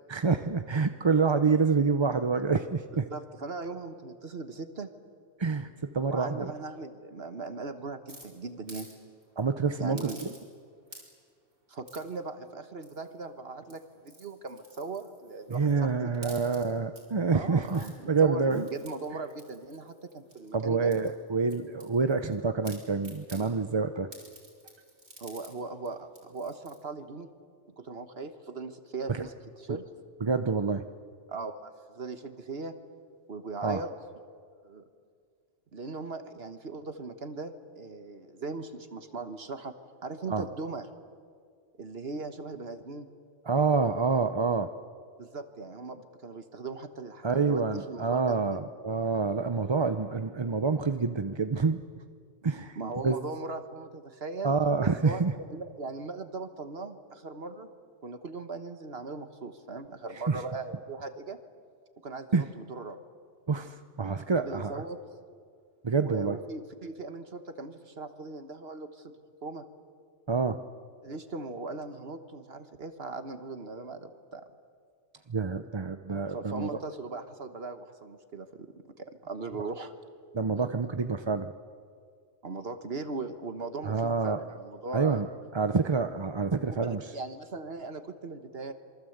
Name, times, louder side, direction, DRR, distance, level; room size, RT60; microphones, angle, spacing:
voice 1, 0.1-3.1 5.4-6.5 9.4-10.3 15.5-18.6 20.5-24.1 29.1-29.3 30.2-30.8 33.6-33.8 40.3-40.4 43.5-44.7 47.2-51.8 52.4-52.8 53.0-53.2 54.4-55.3 60.3-60.4 62.3-62.4 63.5-64.8 65.8-66.4 70.3-70.6 75.3-76.7 80.3-81.5 83.8-84.4 84.9-87.1, right 4 dB, 30° right, 9 dB, 0.6 m, -27 dB
voice 2, 3.1-4.9 6.1-8.9 9.8-10.3 11.7-16.4 17.3-20.9 25.2-27.3 27.8-29.3 29.6-29.8 31.3-32.8 33.3-33.9 34.6-34.9 35.7-39.7 40.0-40.9 41.8-43.1 45.2-48.6 52.7-55.2 55.5-57.7 58.0-61.4 62.0-63.0 64.4-65.0 66.0-69.1 69.4-69.6 71.0-74.5 76.1-79.9 82.4-85.2 86.7-88.7, right 3 dB, 55° right, 9 dB, 1.5 m, -39 dB
sound 1, 8.1-8.9 9.2-9.4 10.0-10.6 10.9-11.3 11.9-12.2 12.8-13.2 13.6-15.7 16.1-17.0 17.5-17.9 18.5-20.5 20.9-22.3 22.6-23.4 24.1-25.5 25.8-25.9 26.1-26.8, right 1 dB, 85° right, 5.3 m, -51 dB
27.0 x 23.5 x 8.0 m, 2.1 s
omnidirectional pair, 1.2 m